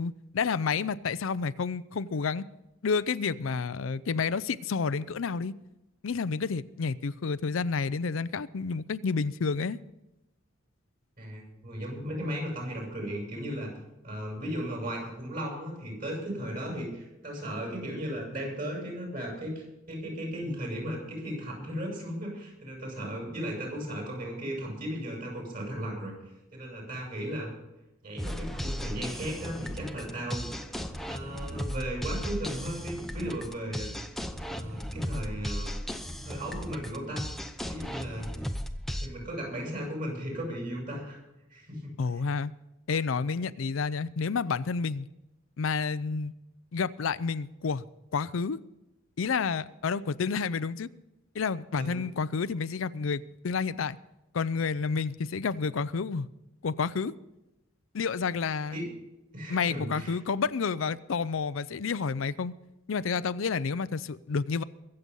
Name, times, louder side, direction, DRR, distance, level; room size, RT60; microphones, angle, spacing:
voice 1, 0.0-2.4 2.8-5.5 6.0-9.8 42.0-42.5 42.9-45.1 45.6-46.3 46.7-47.8 48.1-48.6 49.2-50.9 51.3-54.0 54.3-56.3 56.6-57.1 57.9-58.9 59.5-62.5 62.9-64.6, left 5 dB, 75° left, 15 dB, 0.5 m, -30 dB
voice 2, 11.2-13.7 14.0-26.1 26.5-27.5 28.0-33.9 34.5-35.7 36.2-37.2 37.7-38.3 39.0-41.2 41.5-41.9 51.8-52.0 58.7-58.9 59.3-60.1, equal, 45° right, -1 dB, 6.6 m, -36 dB
sound 1, 28.2-39.1, equal, ahead, 0.8 m, -36 dB
23.0 x 7.8 x 5.5 m, 0.93 s
head